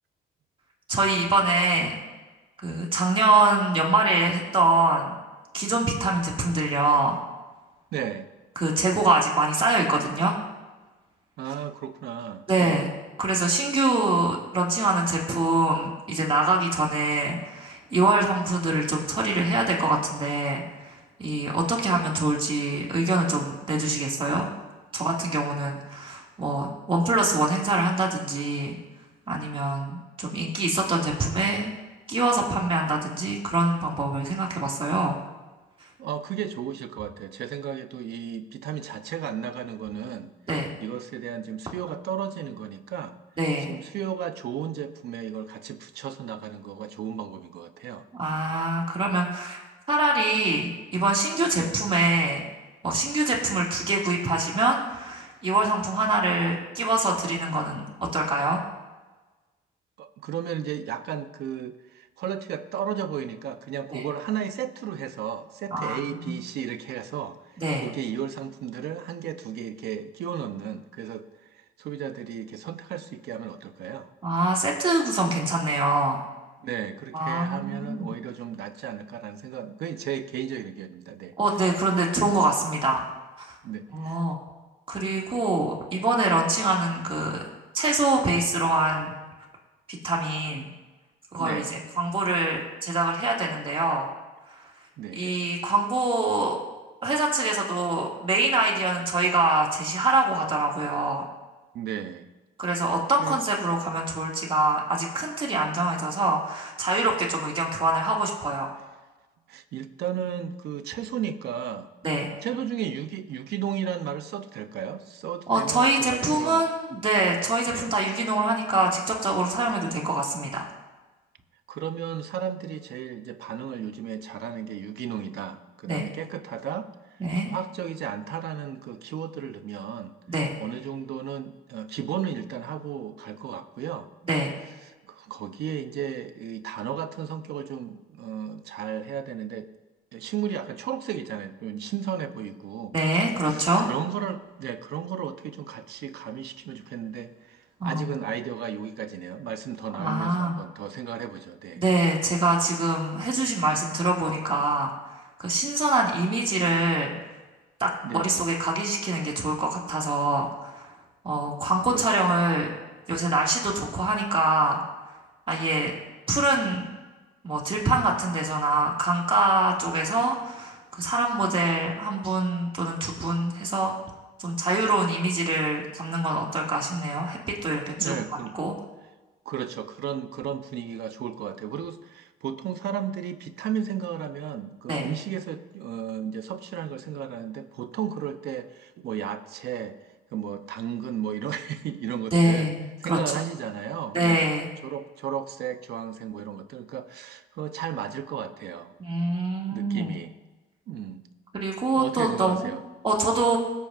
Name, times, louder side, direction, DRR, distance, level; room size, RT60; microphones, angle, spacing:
voice 1, 0.9-1.9 2.6-5.1 5.5-7.2 8.6-10.4 12.5-12.9 13.2-24.5 24.9-28.7 29.3-31.7 32.1-35.2 40.5-40.7 43.4-43.7 48.2-49.6 49.9-52.4 52.8-58.6 63.9-64.0 65.7-66.4 67.6-67.9 74.2-76.2 77.1-78.1 81.4-83.0 83.4-83.5 83.9-84.4 84.9-87.4 87.7-89.1 89.9-90.7 91.3-94.1 94.6-94.7 95.1-96.6 97.0-101.2 102.6-108.7 112.0-112.3 115.5-120.7 125.9-126.1 127.2-127.5 130.3-130.5 134.3-134.5 142.9-143.9 147.8-148.1 150.0-150.6 151.8-157.1 157.8-160.9 161.2-162.7 163.1-164.8 165.5-165.9 166.3-166.9 167.4-173.9 174.4-178.2 178.5-178.7 184.9-185.1 192.3-193.2 194.1-194.7 199.0-200.2 201.5-202.7 203.0-203.6, right 2 dB, 35° right, -1 dB, 2.2 m, -24 dB
voice 2, 7.9-8.3 11.4-12.9 36.0-40.3 40.8-43.2 43.7-48.0 51.6-51.8 60.0-74.1 76.6-81.3 83.6-84.2 91.4-91.7 95.0-95.4 101.7-102.3 103.2-103.4 109.5-111.9 112.4-116.6 117.7-117.9 121.7-126.9 127.1-130.2 130.6-134.1 134.8-139.7 140.1-142.9 143.4-151.8 158.0-158.4 161.9-162.4 178.0-178.5 179.4-190.0 190.3-192.7 193.0-194.5 194.8-198.9 199.7-200.3 200.9-201.2 202.0-202.8, right 9 dB, 90° right, 10 dB, 0.7 m, -34 dB
23.5 x 8.2 x 2.5 m, 1.2 s
cardioid pair, 120°, 16 cm